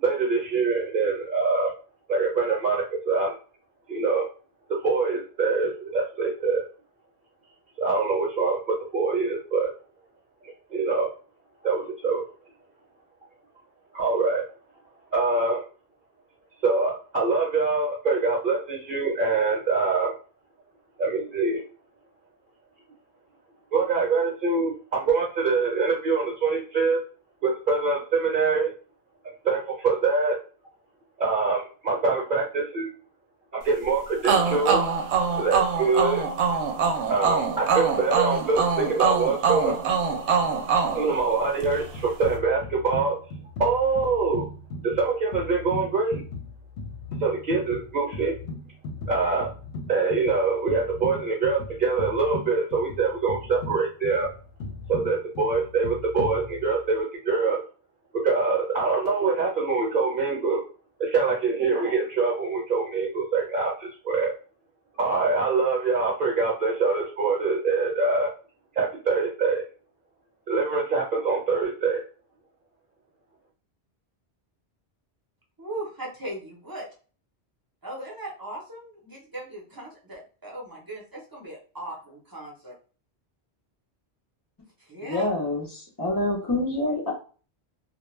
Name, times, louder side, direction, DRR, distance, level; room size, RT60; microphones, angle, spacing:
voice 1, 0.0-1.7 2.1-3.4 3.9-4.3 4.7-6.6 7.8-9.7 10.7-11.1 11.6-12.2 13.9-14.5 15.1-15.6 16.6-20.1 21.0-21.6 23.7-27.0 27.4-28.7 29.4-30.4 31.2-32.9 33.5-34.8 35.4-36.2 37.1-39.8 40.9-43.2 43.6-44.5 44.8-46.2 47.2-48.4 49.1-49.5 49.9-54.3 54.9-57.6 58.1-60.6 61.0-64.3 65.0-68.3 68.7-69.6 70.5-72.0, right 4 dB, 55° right, -3 dB, 0.8 m, -24 dB
sound 1, 34.2-41.8, right 6 dB, 85° right, 0.9 m, -24 dB
sound 2, 41.6-57.0, left 3 dB, 70° left, 0.8 m, -38 dB
voice 2, 75.6-76.9 77.8-82.7 84.9-85.3, right 1 dB, 25° right, -3 dB, 0.6 m, -38 dB
voice 3, 85.0-87.1, left 2 dB, 35° left, -3 dB, 0.4 m, -27 dB
2.2 x 2.1 x 3.1 m, 0.38 s
omnidirectional pair, 1.1 m